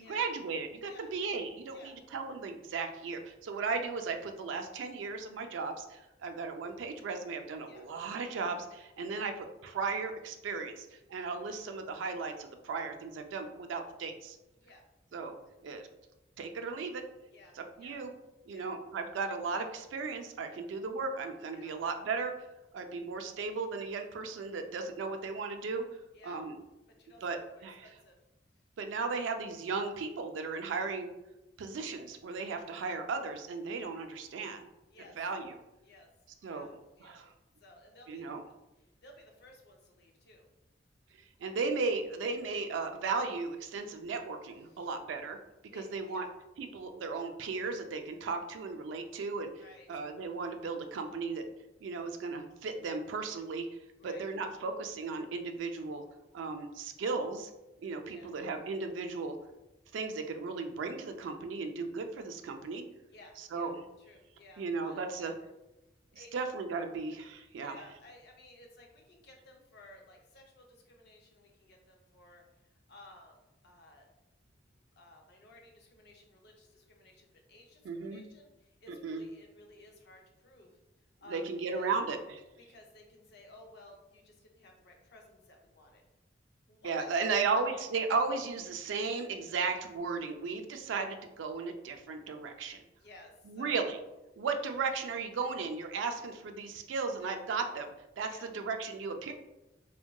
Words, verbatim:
Graduated, you got the B A, you don't need to tell them the exact year. So what I do is I put the last ten years of my jobs. I've got a one-page resume, I've done a lot of jobs, and then I put prior experience, and I'll list some of the highlights of the prior things I've done without the dates. Yeah. So uh, take it or leave it. Yeah. It's up to you. You know, I've got a lot of experience. I can do the work. I'm going to be a lot better. I'd be more stable than a young person that doesn't know what they want to do. Yeah. Um, but but now they have these young people that are in hiring positions where they have to hire others, and they don't understand yes. the value. So, yeah. so you know, they'll be the first ones to leave too. And they may they may uh, value extensive networking a lot better because they want people, their own peers that they can talk to and relate to, and right. uh, they want to build a company that you know is going to fit them personally. But right. they're not focusing on individual um, skills. You know, people that have individual things they could really bring to the company and do good for this company. Yeah. So, true. Yeah. you know, that's a It's definitely got to be, yeah. yeah I, I mean, it's like we can get them for like sexual discrimination. We can get them for uh, uh, uh, minority discrimination, religious discrimination, but age discrimination mm-hmm. is mm-hmm. really it really is hard to prove. Um, they can get around it because they can say, "Oh well, you just didn't have the right presence that we wanted." Yeah, and they always they always use the same exact wording. We've decided to go in a different direction. Yes. Really. What direction are you going in? You're asking for these skills, and I've got them. That's the direction you appear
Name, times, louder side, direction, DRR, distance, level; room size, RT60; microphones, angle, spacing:
voice 1, 0.0-14.4 15.1-15.4 15.6-15.9 16.4-17.0 17.6-18.1 18.5-22.3 22.7-25.8 26.2-26.6 27.2-27.9 28.8-31.1 31.6-34.7 35.2-35.5 36.4-36.7 37.0-37.3 38.1-38.4 41.4-45.4 45.7-46.3 46.6-49.6 49.9-51.4 51.8-53.7 54.0-56.0 56.3-57.5 57.8-59.4 59.9-62.8 63.4-63.8 64.6-65.3 66.1-67.8 77.8-78.2 78.9-79.2 81.3-82.4 86.8-92.8 93.5-94.0 94.4-99.3, right 4 dB, 80° right, 5 dB, 0.3 m, -36 dB
voice 2, 0.8-1.1 1.7-2.0 7.6-7.8 9.1-9.3 14.6-14.8 17.3-18.0 18.5-18.7 21.5-21.7 26.1-26.4 27.0-27.2 27.5-28.2 34.9-35.2 35.8-36.1 36.4-37.3 37.6-38.3 39.0-40.5 44.7-44.9 45.7-46.3 49.6-49.9 54.0-54.3 58.1-58.3 63.1-63.7 64.0-65.3 66.1-66.4 67.6-72.4 72.9-74.1 75.0-80.7 81.2-81.9 82.6-86.0 86.7-87.6 93.0-94.0 98.3-98.5, left 1 dB, 60° left, 2 dB, 0.6 m, -56 dB
3.6 x 2.1 x 2.2 m, 0.96 s
head